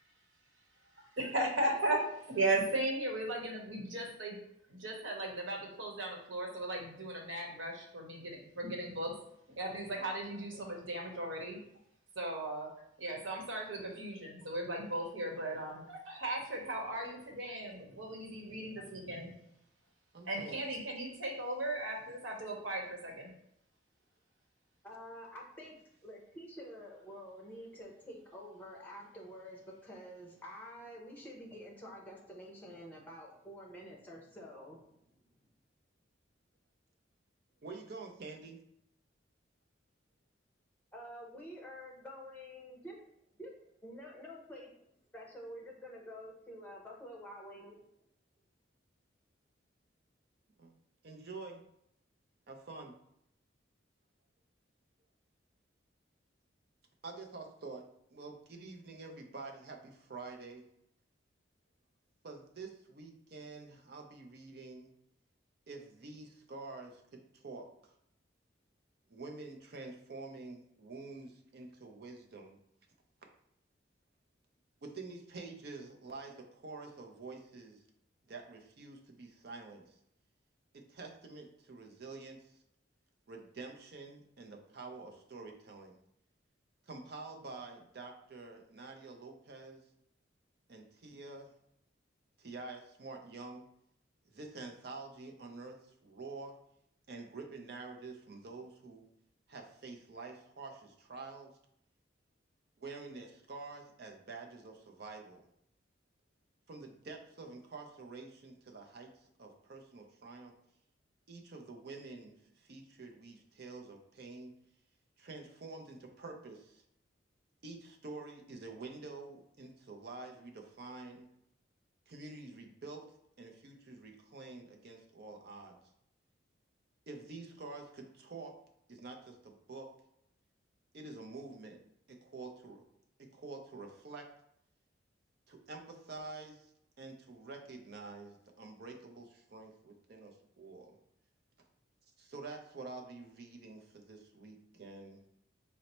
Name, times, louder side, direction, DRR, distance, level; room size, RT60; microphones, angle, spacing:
voice 1, 1.2-2.0 2.3-4.4 4.7-9.1 9.6-11.6 12.2-12.7 13.0-19.3 20.3-23.3, right 1 dB, 80° right, 0 dB, 1.0 m, -36 dB
voice 2, 20.1-20.6 37.6-38.6 50.6-50.7 51.0-51.6 52.5-52.9 57.0-57.8 58.1-60.7 62.2-64.9 65.7-67.0 67.3-67.9 69.1-72.6 74.8-77.8 78.3-79.8 80.7-82.5 83.3-86.0 86.9-89.8 90.7-91.5 92.4-93.6 94.2-96.5 97.1-99.0 99.5-101.5 102.8-105.4 106.7-110.5 111.3-114.5 115.2-116.8 117.6-121.3 122.1-123.0 123.4-125.8 127.1-128.5 128.9-129.9 130.9-131.8 132.1-132.8 133.2-134.3 135.5-136.7 137.0-140.9 142.2-145.2, right 3 dB, 55° right, 3 dB, 0.5 m, -48 dB
voice 3, 24.8-25.8 26.0-34.8 40.9-43.0 43.3-43.6 43.8-44.9 45.1-47.8, equal, 10° left, -2 dB, 0.8 m, -49 dB
3.9 x 2.1 x 4.2 m, 0.75 s
head